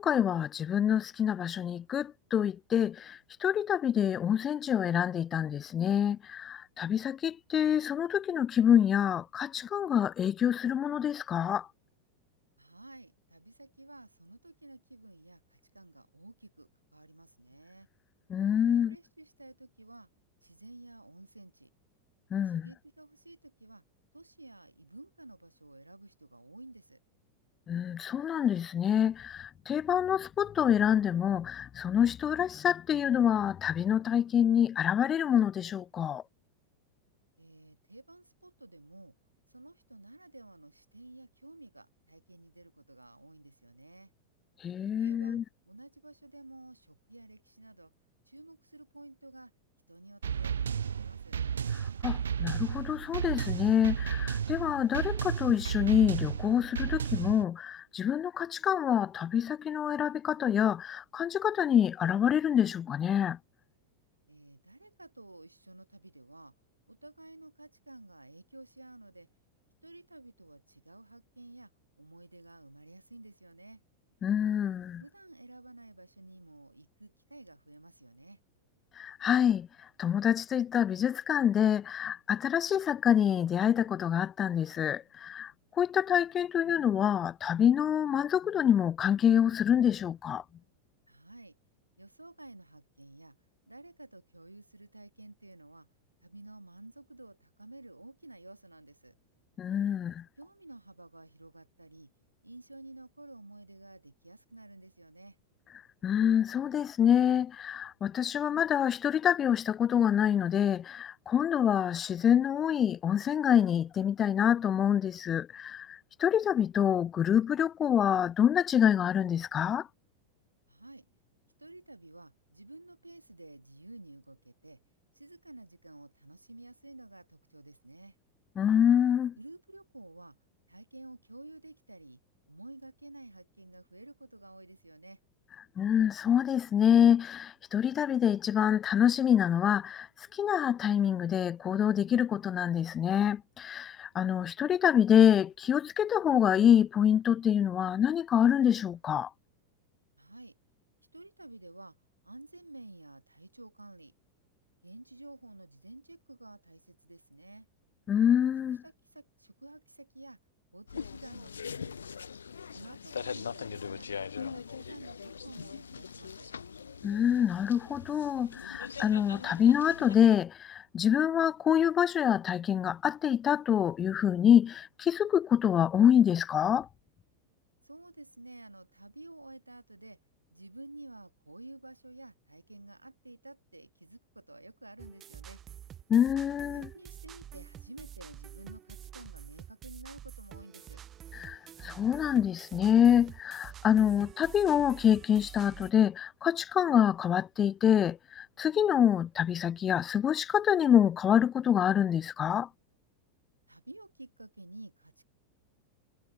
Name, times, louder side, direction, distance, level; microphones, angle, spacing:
voice 1, 0.0-11.7 18.3-19.0 22.3-22.7 27.7-36.2 44.6-45.4 51.7-63.4 74.2-75.0 79.0-79.7 80.0-85.5 85.8-90.4 99.6-100.2 106.0-119.9 128.6-129.3 135.8-149.3 158.1-158.8 167.0-176.9 186.1-186.9 191.3-202.7, left 9 dB, 25° left, 0.5 m, -26 dB
voice 2, 12.6-17.9 18.7-20.1 20.4-21.7 22.4-23.8 24.1-27.0 37.4-39.1 39.5-44.1 45.0-45.4 45.6-47.9 48.3-49.5 49.9-51.4 64.3-66.5 66.9-69.3 69.8-71.7 72.0-73.8 75.0-78.4 91.1-91.5 92.0-93.4 93.7-95.9 96.2-99.1 100.4-102.1 102.4-105.4 120.7-121.1 121.6-124.8 125.1-128.1 129.4-130.4 130.7-132.2 132.5-135.2 150.2-150.5 151.1-152.0 152.2-154.1 154.8-157.7 158.8-160.4 160.7-162.0 162.7-166.5 177.8-180.2 180.5-185.6 186.7-191.0 203.7-205.2, right 2 dB, 85° right, 4.8 m, -51 dB
sound 1, 50.2-57.4, right 7 dB, 70° right, 1.4 m, -33 dB
sound 2, 160.9-170.4, left 6 dB, 70° left, 3.3 m, -41 dB
sound 3, 185.0-195.9, right 10 dB, 30° right, 2.1 m, -48 dB
figure-of-eight pair, 90°, 0 cm